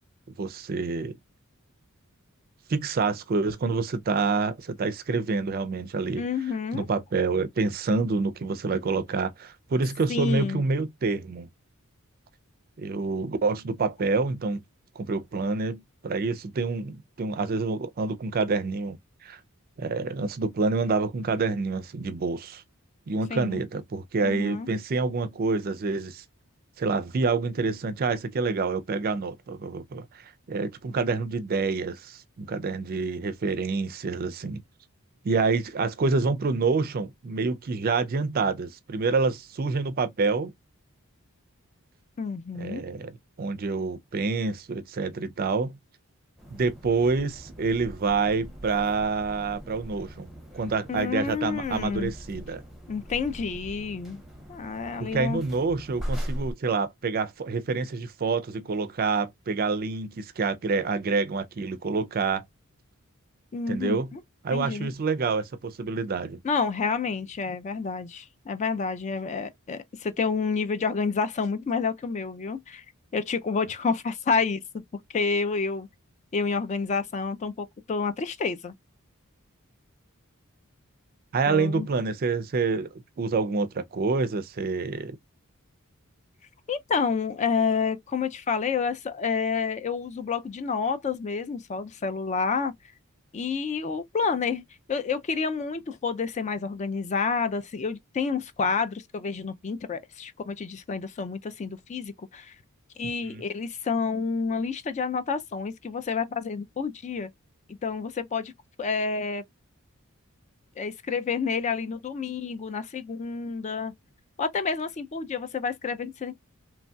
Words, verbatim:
você fixar as coisas quando você está você tá escrevendo realmente ali no Uhum. papel, é, pensando no que você vai colocar. Por isso que eu sou meio que um Sim. meio termo. Eu gosto do papel, então comprei o planner para isso. Tem um, tem um, às vezes eu ando com um caderninho. É, antes do planner eu andava com um caderninho assim, de bolso e uma Sim. caneta, porque aí Uhum. pensei em alguma coisa, às vezes, sei lá, vi algo interessante, ah, isso aqui é legal, eu pego e anoto. Pá, pá, pá, pá. É tipo um caderno de ideias, um caderno de referências, assim. E aí as coisas vão para o Notion meio que já adiantadas. Primeiro elas surgem no papel, Uhum. onde eu penso, etc e tal. Depois ele vai para para o Notion, quando a, a ideia já está Hum, amadurecida. entendi. Ah, ali Porque aí no no. Notion eu consigo, sei lá, pegar fo- referências de fotos e colocar, pegar links que agre- agregam aquilo e colocar, Uhum. entendeu? Aí eu acho Entendi. isso legal, essa possibilidade. Não, realmente, é verdade. É verdade. É, é- é- você tem um nível de organização muito melhor que o meu, viu? Eu te, vou te confessar isso, porque eu, eu, eu em organização tô um pouco, tô uma tristeza. Aí além do Tô... planner, você, você usa alguma outra coisa? Você... Então, é, como eu te falei, eu, essa- é, eu uso o bloco de notas mesmo, só do celular. E o planner. Eu, eu queria muito poder ser mais organizada. Assim, eu tenho uns quadros que eu vejo no Pinterest, como eu te disse, que eu ainda sou muito assim do físico, que Uhum. eles são uma lista de anotações que você vai fazendo por dia. Então, você pode é, é, escrever nele ali no domingo, na segunda, ou até mesmo assim por dia, você vai escrevendo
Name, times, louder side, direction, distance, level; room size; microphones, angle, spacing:
voice 1, 0.4-1.1 2.7-6.2 6.7-11.5 12.8-14.6 15.0-19.4 19.8-22.6 23.1-26.2 26.8-34.6 35.2-40.5 42.5-43.1 43.4-45.8 46.5-52.6 55.0-62.4 63.7-64.1 64.4-66.4 81.3-85.2 103.3-103.4, right 4 dB, 40° right, 0.4 m, -27 dB
voice 2, 6.2-6.9 10.1-10.6 23.3-23.6 24.2-24.7 42.2-42.8 50.9-52.1 52.9-54.2 54.5-55.4 63.5-64.2 64.5-64.9 66.4-72.8 73.1-74.8 75.1-75.9 76.3-78.7 81.5-81.9 86.7-92.7 93.3-94.6 94.9-102.6 103.0-107.3 107.8-108.5 108.8-109.4 110.8-113.9 114.4-116.3, left 5 dB, 30° left, 0.3 m, -29 dB
sound 1, 46.4-56.5, equal, ahead, 0.7 m, -40 dB
3.0 x 2.6 x 2.2 m
head